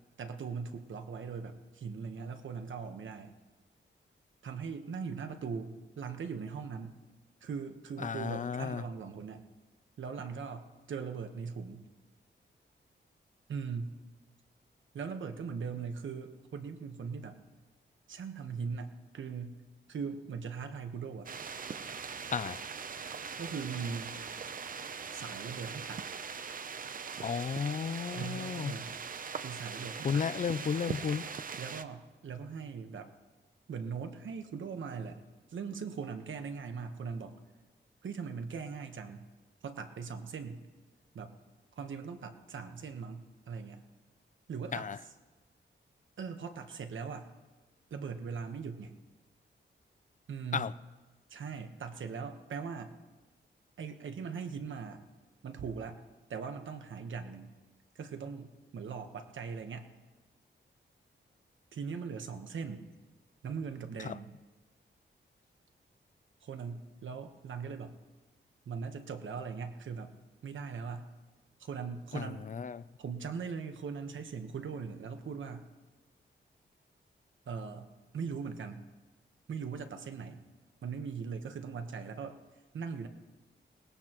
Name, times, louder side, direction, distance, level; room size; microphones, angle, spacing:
voice 1, 0.2-3.3 4.4-7.0 7.4-9.4 10.0-11.9 13.5-13.9 14.9-17.4 18.1-19.6 19.9-21.3 23.4-24.2 25.1-26.0 28.1-29.0 29.4-30.2 31.6-33.1 33.7-35.2 35.5-37.4 38.0-39.2 39.6-40.6 41.1-41.4 41.8-43.8 44.5-44.9 46.2-47.3 47.9-48.9 50.3-50.7 51.3-53.0 53.8-55.0 55.4-56.0 56.3-57.5 57.9-59.9 61.7-62.9 63.4-64.3 66.4-68.0 68.7-70.1 70.4-71.1 71.6-72.5 73.0-75.7 77.5-77.9 78.1-78.8 79.5-80.4 80.8-82.4 82.7-83.1, right 5 dB, 85° right, 1.2 m, -40 dB
voice 2, 8.0-8.8 22.3-22.6 27.2-28.8 30.0-31.3 44.7-45.0 50.5-50.7 64.0-64.2 72.1-72.8, left 6 dB, 40° left, 0.4 m, -34 dB
sound 1, 21.3-31.8, right 6 dB, 45° right, 0.6 m, -41 dB
20.5 x 19.0 x 3.0 m
wide cardioid pair, 120°, 20 cm